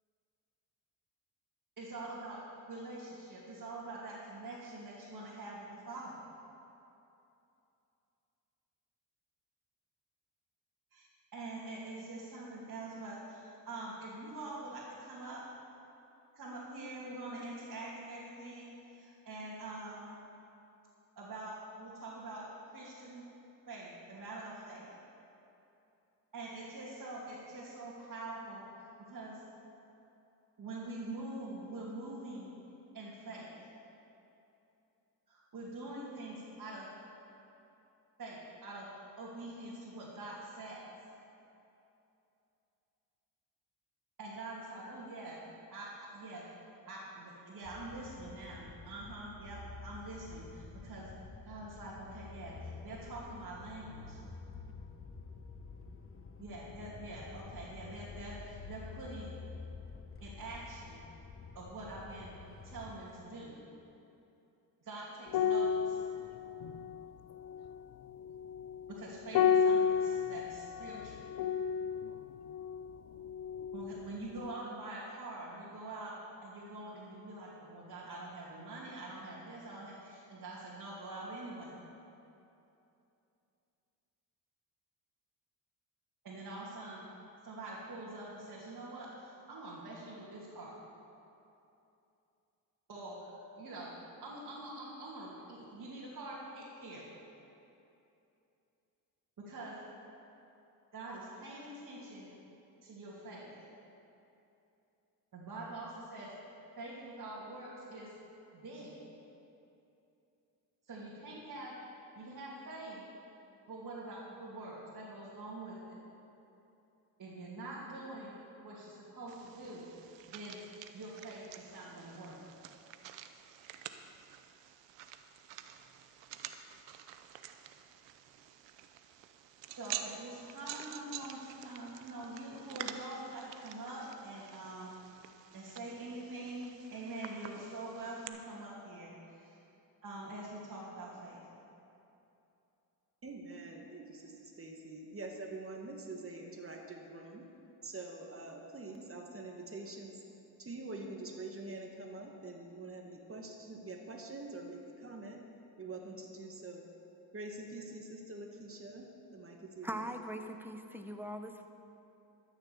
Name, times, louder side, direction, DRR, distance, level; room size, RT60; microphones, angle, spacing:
voice 1, 1.8-6.3 10.9-11.1 11.3-15.4 16.3-20.2 21.2-22.4 22.7-23.2 23.7-24.9 26.3-29.4 30.6-32.5 32.9-33.7 35.3-36.9 38.2-38.9 39.2-40.8 44.2-45.4 45.7-46.4 46.9-51.1 51.4-54.2 56.4-59.4 60.2-61.0 61.5-62.4 62.6-63.6 64.8-66.0 68.9-71.2 73.7-81.7 86.2-87.1 87.4-90.8 92.9-97.1 99.4-99.8 100.9-102.3 102.8-103.5 105.3-106.3 106.8-108.1 108.5-109.0 110.9-111.8 112.1-113.0 113.7-116.0 117.2-118.3 118.6-119.9 120.3-120.6 120.9-122.4 129.7-135.0 135.5-139.6 140.0-141.4, right 2 dB, 45° right, -7 dB, 2.8 m, -45 dB
sound 1, 47.6-63.0, left 4 dB, 30° left, 1.0 m, -49 dB
sound 2, 65.3-74.0 74.3-74.5, left 7 dB, 55° left, 0.6 m, -33 dB
sound 3, 119.3-138.3, right 11 dB, 80° right, 0.8 m, -49 dB
voice 2, 143.2-147.5 147.8-150.2 150.6-155.4 155.8-156.9 157.3-160.0, right 2 dB, 30° right, 2 dB, 2.0 m, -45 dB
voice 3, 159.8-161.7, right 1 dB, 5° right, 6 dB, 1.1 m, -41 dB
13.0 x 7.0 x 7.1 m, 2.8 s
supercardioid pair, 65°, 43 cm